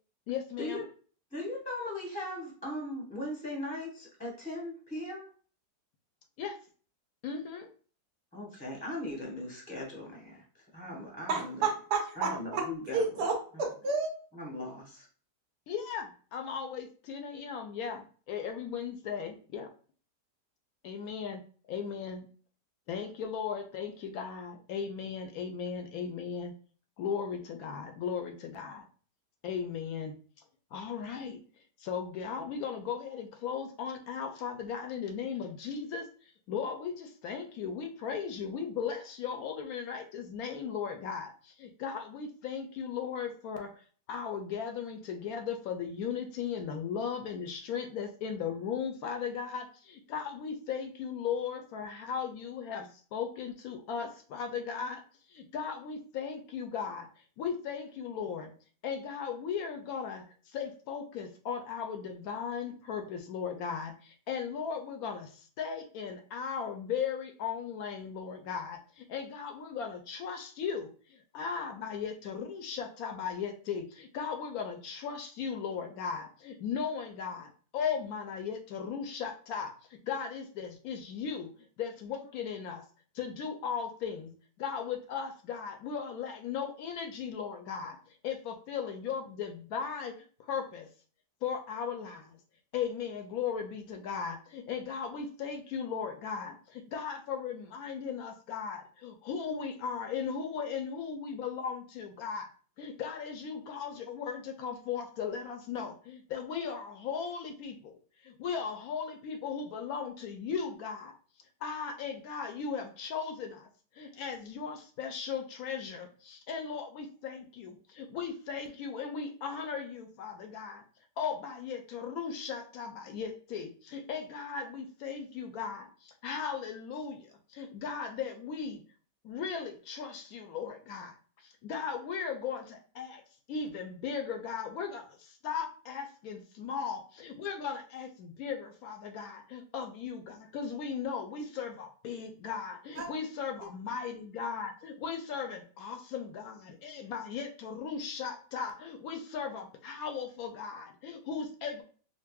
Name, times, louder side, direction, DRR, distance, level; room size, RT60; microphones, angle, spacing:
voice 1, 0.3-0.9 6.4-6.6 7.2-7.7 15.7-19.7 20.8-21.4 21.7-22.3 22.9-26.5 27.0-28.9 29.4-30.2 30.7-31.4 31.8-36.1 36.5-43.8 44.1-55.0 55.3-57.1 57.4-58.5 58.8-82.8 83.1-84.3 84.6-88.0 88.2-90.9 91.4-92.4 92.7-102.5 102.8-108.0 108.2-111.1 111.6-113.7 114.0-120.8 121.2-128.8 129.2-131.1 131.4-133.2 133.5-151.8, left 6 dB, 70° left, 5 dB, 1.0 m, -37 dB
voice 2, 1.3-5.2 8.3-10.4 10.7-11.7 12.2-13.3 14.3-15.1, left 1 dB, 5° left, -2 dB, 0.7 m, -39 dB
voice 3, 11.3-12.6 12.9-14.1 143.0-143.1, right 4 dB, 80° right, 2 dB, 1.4 m, -31 dB
5.2 x 2.1 x 2.3 m, 0.42 s
omnidirectional pair, 1.8 m